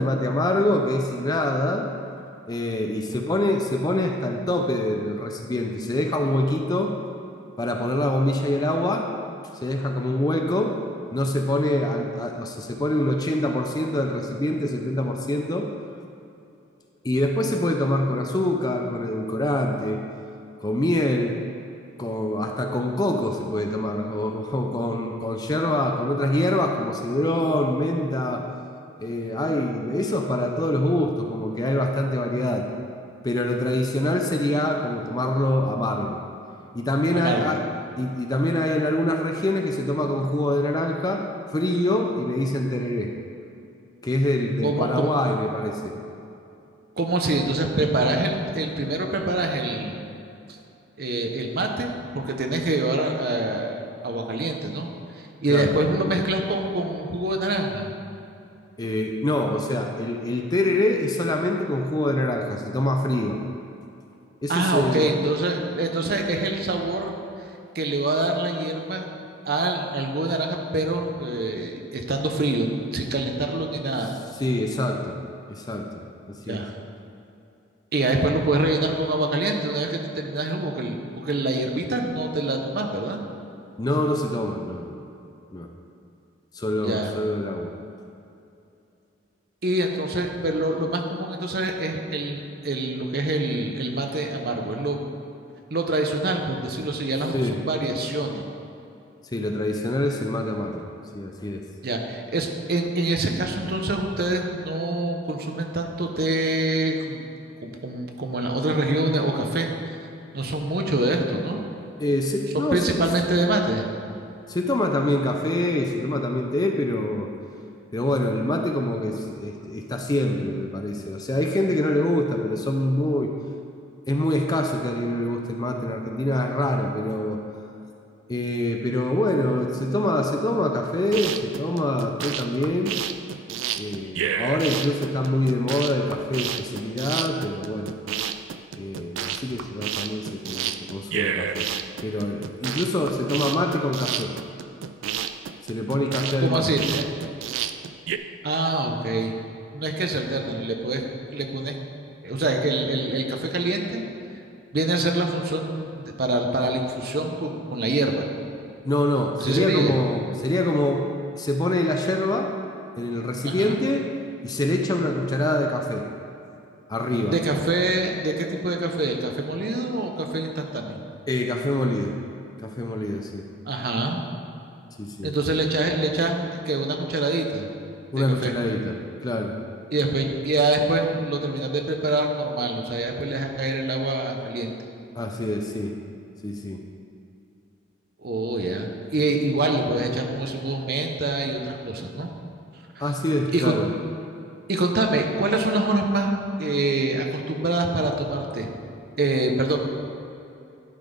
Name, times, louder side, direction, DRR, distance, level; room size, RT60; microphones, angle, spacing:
voice 1, 0.0-1.9 2.5-6.9 7.6-9.1 9.6-10.8 11.1-15.7 17.0-20.0 20.6-21.4 22.0-28.4 29.0-32.7 33.2-36.2 36.7-37.6 38.0-41.2 41.5-43.1 44.0-45.9 55.5-55.8 58.8-63.4 64.4-65.1 74.3-75.2 75.5-76.6 83.8-85.0 85.5-85.7 86.5-87.7 97.3-97.6 99.3-100.9 101.1-101.6 112.0-113.0 114.5-117.3 117.9-123.3 124.1-127.4 128.3-133.0 133.8-137.9 138.8-141.7 142.0-144.3 145.6-146.7 158.8-161.1 161.3-162.5 163.0-164.1 164.4-166.1 166.9-167.4 171.3-172.2 172.6-173.4 175.0-175.4 178.1-179.6 185.2-186.0 186.4-186.8 193.0-193.9, left 1 dB, 20° left, 3 dB, 0.4 m, -25 dB
voice 2, 37.1-37.5 44.6-45.1 47.0-50.0 51.0-54.9 55.2-57.9 64.5-67.1 67.7-69.1 69.4-74.1 76.5-76.7 77.9-83.2 86.8-87.1 89.6-95.0 95.7-98.4 101.8-107.2 107.6-109.7 110.3-111.6 112.5-113.9 146.4-147.0 148.4-149.3 149.7-151.0 151.3-151.7 152.2-154.0 154.7-158.3 159.4-159.9 163.4-163.8 167.2-171.0 173.7-174.2 175.2-177.7 178.1-178.5 179.9-184.7 188.2-192.3 193.0-193.1 193.5-193.8 194.7-198.7 199.2-199.8, right 2 dB, 50° right, 3 dB, 0.7 m, -25 dB
sound 1, 131.0-148.2, right 8 dB, 80° right, 0.4 m, -30 dB
11.0 x 4.1 x 5.1 m, 2.7 s
head